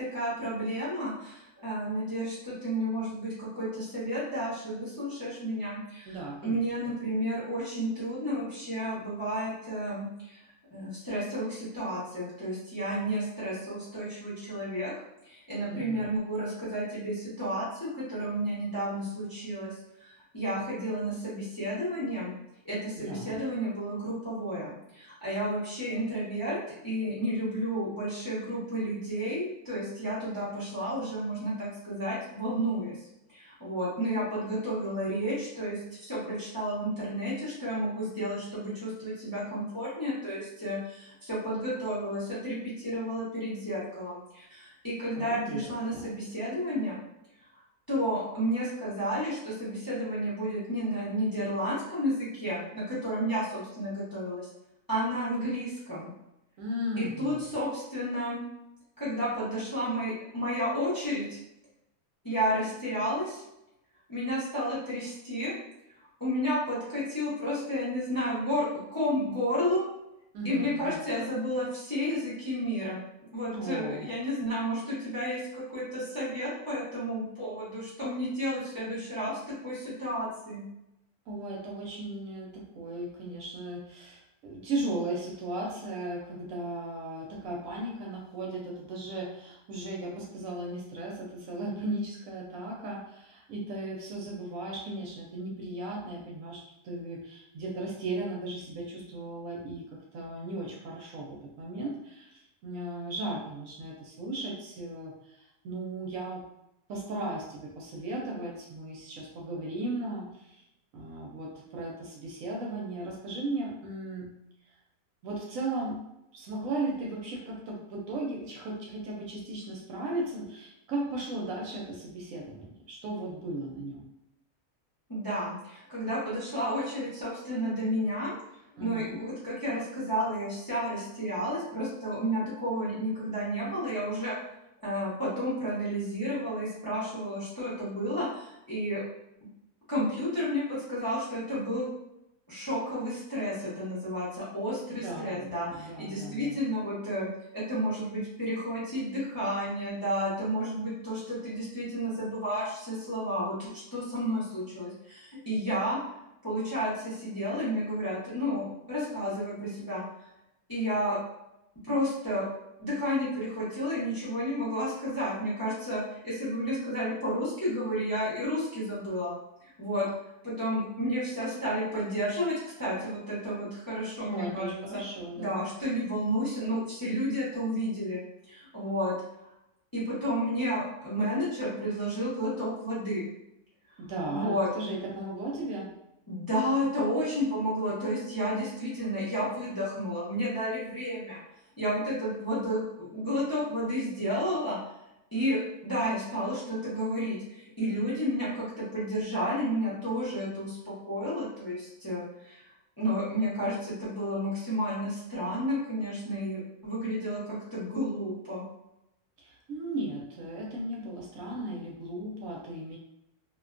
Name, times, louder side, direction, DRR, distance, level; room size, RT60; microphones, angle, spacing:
voice 1, 0.0-6.2 6.4-10.4 10.7-14.9 15.2-22.3 22.6-26.6 26.8-32.9 33.3-47.0 47.9-54.5 54.9-56.1 57.0-58.4 59.0-61.4 62.2-63.4 64.1-65.6 66.2-69.8 70.4-73.0 73.3-79.3 79.6-80.6 125.1-128.3 128.8-134.3 134.8-139.0 139.9-141.9 142.5-147.3 147.5-156.0 156.4-160.0 160.7-161.2 161.8-162.4 162.8-169.3 169.6-170.1 170.4-175.0 175.4-178.2 178.5-179.1 179.9-183.3 184.3-184.7 186.3-191.4 191.8-194.8 195.3-202.6 203.0-208.6, equal, 25° left, -8 dB, 0.5 m, -31 dB
voice 2, 6.1-6.7 15.7-16.1 22.9-23.4 45.1-46.1 56.6-57.5 70.3-71.0 73.5-74.1 81.3-99.8 100.1-106.4 106.9-110.6 110.9-114.3 115.2-115.9 116.3-124.1 128.8-129.2 145.0-146.6 174.2-175.6 184.0-185.9 209.4-213.0, right 2 dB, 70° right, -2 dB, 0.9 m, -36 dB
2.6 x 2.2 x 2.4 m, 0.86 s
omnidirectional pair, 1.6 m